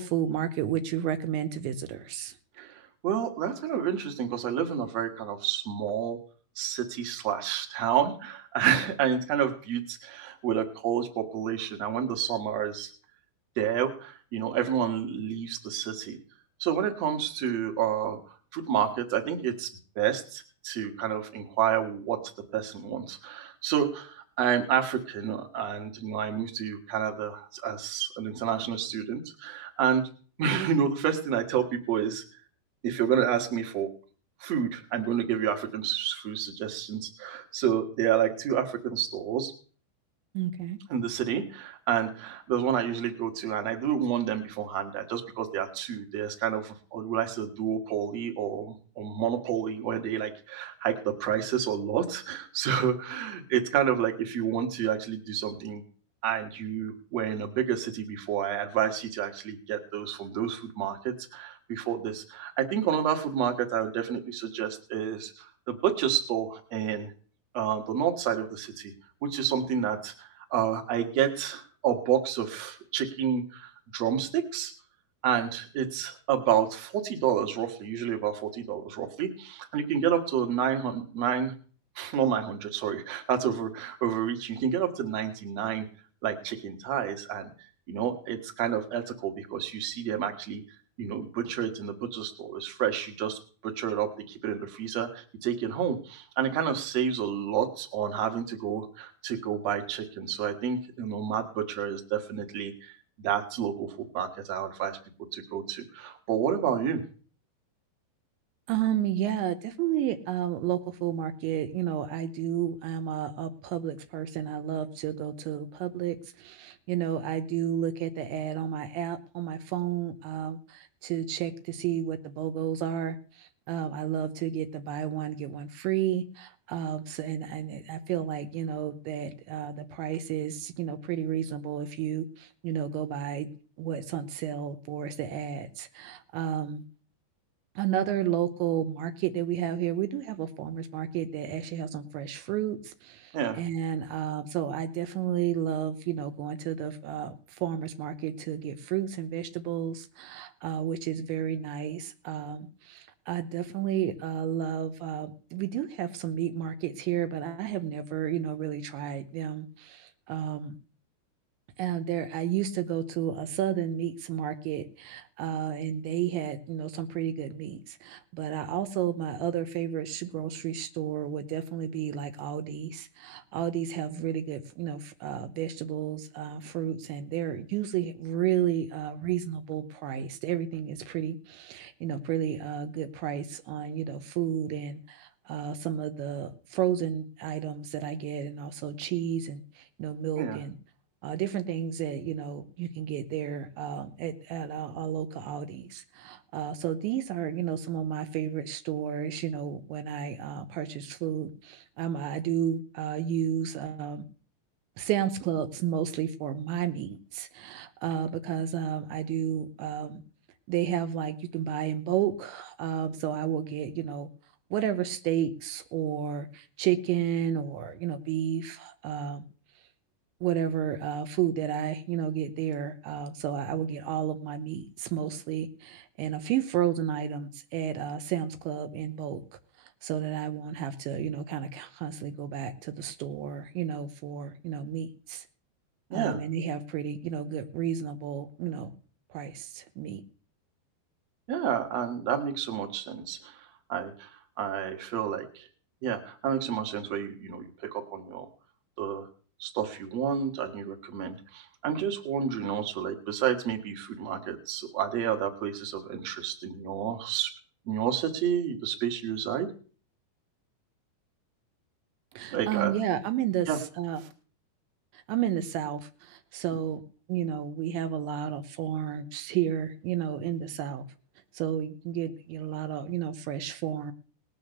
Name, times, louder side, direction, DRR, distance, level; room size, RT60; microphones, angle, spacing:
voice 1, 0.0-2.4 40.3-40.8 108.7-133.5 133.8-136.8 137.8-160.8 161.8-190.8 191.2-204.3 205.0-210.2 210.7-214.3 214.7-219.4 220.4-229.4 230.0-235.4 236.1-238.9 239.3-240.2 262.4-263.7 264.0-264.2 265.1-267.0 267.3-271.0 271.5-274.1, right 10 dB, 85° right, 9 dB, 3.3 m, -32 dB
voice 2, 2.6-6.2 6.6-12.9 13.6-16.2 16.6-18.2 18.5-19.7 20.0-22.2 22.5-30.1 30.4-32.2 32.8-33.9 34.4-39.5 40.9-55.8 56.2-67.1 67.5-68.9 69.2-74.7 75.2-81.5 82.0-85.9 86.2-87.5 87.9-90.6 91.0-105.0 105.3-107.0 143.3-143.6 190.4-190.6 236.1-236.4 241.5-244.3 244.6-245.7 246.0-248.5 249.0-249.3 249.6-257.5 257.9-259.7 262.5-262.9 263.7-263.8, right 9 dB, 55° right, 4 dB, 1.9 m, -29 dB
19.0 x 6.8 x 6.7 m, 0.41 s
omnidirectional pair, 5.1 m